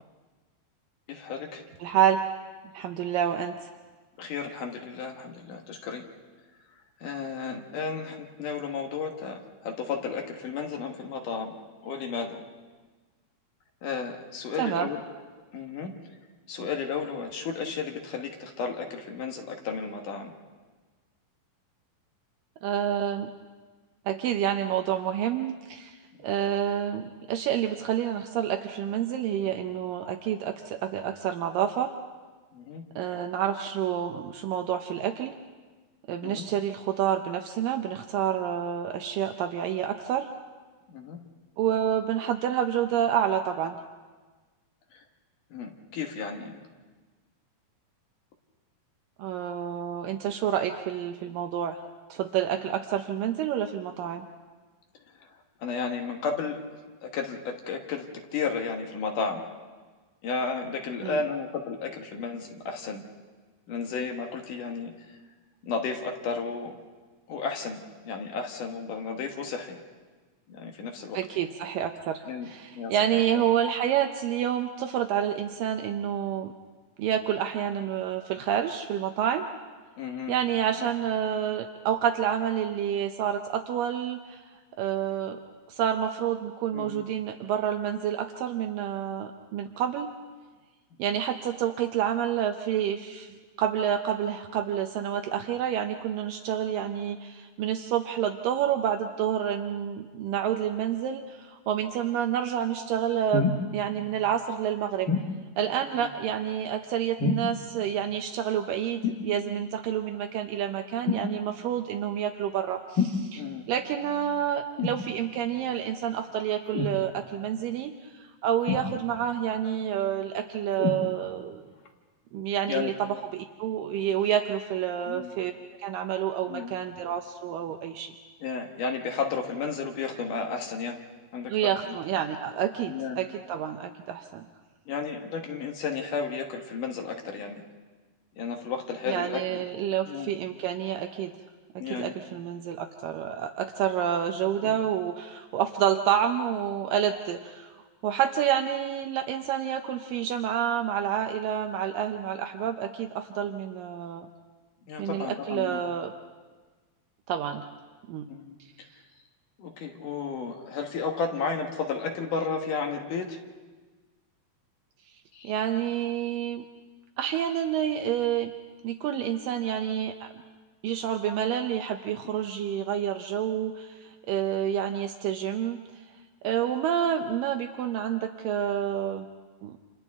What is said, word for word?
كيف حالك؟ الحال؟ الحمد لله وأنت؟ بخير الحمد لله، الحمد لله تشكري. آآ الآن نتناول موضوع ت هل تفضل الأكل في المنزل أم في المطاعم؟ ولماذا؟ آآ سؤالي تمام. الأول اهم، سؤالي الأول هو شو الأشياء اللي بتخلّيك تختار الأكل في المنزل أكتر من المطاعم؟ آمم، أكيد يعني موضوع مهم. آمم، الأشياء اللي بتخلّينا نختار الأكل في المنزل هي إنه أكيد أكت أك أكثر نظافة. اهم، آآ، نعرف شو شو موضوع في الأكل. آآ، اهم، بنشتري الخضار بنفسنا، بنختار آه، أشياء طبيعية أكثر، اهم، وبنحضّرها بجودة أعلى طبعًا. اهم، كيف يعني؟ آآ، أنت شو رأيك في ال في الموضوع؟ تفضّل الأكل أكثر في المنزل والّا في المطاعم؟ أنا يعني من قبل أكلت أك أكلت كتير يعني في المطاعم، يع لكن إمم، الآن أنا أفضّل الأكل في المنزل أحسن، لأن زي ما قلتِ يعني نضيف أكتر و وأحسن، يعني أحسن ونضيف وصحّي، يعني في نفس الوقت. أكيد صحّي أكتر. إمم، يعني صحّي يعني أكتر. هو الحياة اليوم تفرض على الإنسان إنه ياكل أحيانًا في الخارج في المطاعم، اهم، يعني عشان آه، أوقات العمل اللي صارت أطول. آآ، صار مفروض نكون اهم، موجودين برّا المنزل أكتر من آه، من قبل. يعني حتى توقيت العمل في ف قبل قبل قبل السنوات الأخيرة يعني كنا نشتغل يعني من الصبح للضهر، وبعد الضهر ن نعود للمنزل، ومن ثم نرجع نشتغل آه، يعني من العصر للمغرب. الآن لأ، يعني أكثرية الناس يعني يشتغلوا بعيد، لازم ينتقلوا من مكان إلى مكان، يعني المفروض إنهم ياكلوا برّا. إمم، لكن آه، لو في إمكانية الإنسان أفضل ياكل آه، أكل منزلي، أو ياخد معاه يعني آآ الأكل آه، يعني يعني اللي طبخه بإيده وي وياكله في ال إمم، في مكان عمله أو إمم، مكان دراسته أو أي شيء. ي يعني بيحضّروا في المنزل وبياخدوا معاه أحسن يع عندك حق. وياخدوا يعني أكيد، يعني أكيد طبعًا، أكيد أحسن. يعني لكن الإنسان يحاول ياكل في المنزل أكتر يعني، يعني في الوقت الحالي يعني الأكل لو إمم، في إمكانية أكيد، أكيد يعني الأكل في المنزل أكتر أكتر جودة و وأفضل طعم وألذ. وحتى يعني الإنسان ياكل في جمعة مع العائلة، مع الأهل، مع الأحباب، أكيد أفضل من يعني من طبعًا، الأكل طبعًا. طبعًا. إمم. إمم، أوكي، وهل في أوقات معيّنة بتفضّل الأكل برّا فيها عن البيت؟ يعني أحيانًا آآ يكون الإنسان يعني يشعر بملل، يحب يخرج يغيّر جو، آآ يعني يستجم. آآ وما ما بيكون عندك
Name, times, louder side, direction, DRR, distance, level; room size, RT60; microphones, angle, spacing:
voice 1, 1.1-1.6 4.2-6.1 7.0-11.6 11.8-12.4 13.8-15.0 15.5-16.0 16.5-20.3 32.5-32.9 36.2-36.5 40.9-41.2 44.9-45.0 45.5-46.6 55.2-55.3 55.6-56.6 57.0-59.4 60.2-63.0 63.7-65.2 65.7-66.8 67.3-69.8 70.5-71.2 72.3-72.5 72.7-73.4 80.0-80.3 80.8-80.9 86.7-87.1 106.0-106.1 113.4-113.7 122.7-122.9 125.1-125.3 126.5-126.8 128.4-131.0 131.3-131.6 131.8-132.0 132.9-133.2 134.9-137.6 138.4-139.6 140.1-140.3 141.8-142.1 144.6-144.8 154.8-155.8 158.3-158.6 159.6-163.4 165.3-165.5, left 5 dB, 65° left, 3 dB, 2.8 m, -33 dB
voice 2, 1.8-2.2 2.7-3.6 14.6-14.9 22.6-23.3 24.1-31.9 33.0-35.3 36.1-40.3 41.6-43.8 49.2-51.8 52.1-54.3 61.0-61.2 71.1-76.5 77.0-79.5 80.3-84.4 84.8-85.4 85.7-90.1 91.0-105.1 105.6-121.6 122.3-125.5 125.8-128.1 131.5-134.5 139.1-141.3 141.8-147.7 148.0-154.3 155.0-156.1 157.3-157.6 158.1-158.3 165.4-166.7 167.2-168.5 168.8-170.3 170.8-175.8 176.4-179.3 179.6-179.8, right 10 dB, 75° right, 5 dB, 2.4 m, -28 dB
sound 1, 103.3-103.7 105.1-105.3 107.2-107.6 109.0-109.3 111.1-111.3 113.0-113.2 114.8-115.0 116.7-117.0 118.7-119.2 120.8-121.0 121.9-122.0, left 4 dB, 50° left, 1.3 m, -27 dB
30.0 x 28.0 x 3.6 m, 1.3 s
omnidirectional pair, 4.1 m